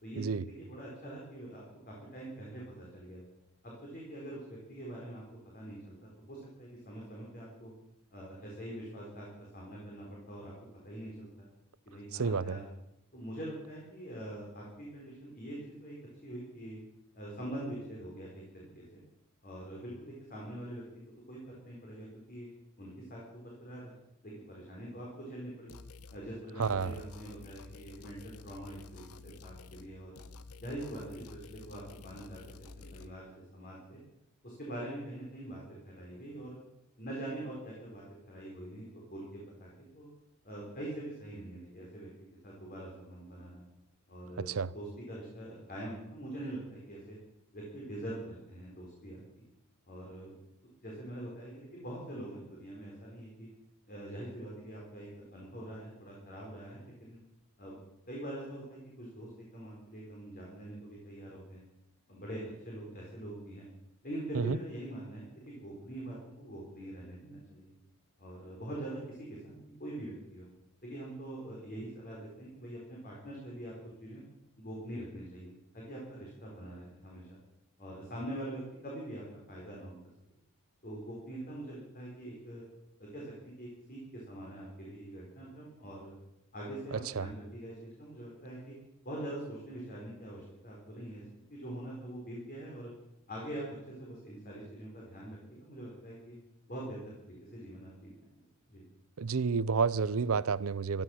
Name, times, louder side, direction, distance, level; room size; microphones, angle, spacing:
voice 1, 0.6-3.2 3.6-5.2 5.5-7.7 8.1-10.5 10.8-11.5 11.9-12.7 13.1-16.0 16.2-16.8 17.1-19.0 19.4-20.8 21.3-22.5 22.8-23.9 24.2-25.7 26.1-30.2 30.6-33.3 33.5-34.0 34.4-36.6 37.0-39.7 39.9-40.1 40.4-42.1 42.4-43.6 44.1-47.2 47.5-49.4 49.9-50.3 50.8-53.5 53.9-57.2 57.6-61.6 62.1-63.7 64.0-67.7 68.2-70.5 70.8-73.7 74.0-74.2 74.6-77.4 77.8-79.2 79.5-79.9 80.8-82.6 83.1-86.1 86.5-88.7 89.0-91.2 91.5-92.9 93.3-96.4 96.7-97.0 97.2-98.3 98.7-98.8, right 1 dB, 40° left, 4.4 m, -44 dB
voice 2, 12.1-12.6 26.6-26.9 44.4-44.7 64.3-64.6 86.9-87.3 99.2-101.0, right 5 dB, 70° right, 0.6 m, -30 dB
sound 1, 25.7-26.2 26.6-29.9 30.2-33.1, left 4 dB, 90° left, 0.9 m, -51 dB
15.5 x 12.5 x 6.5 m
head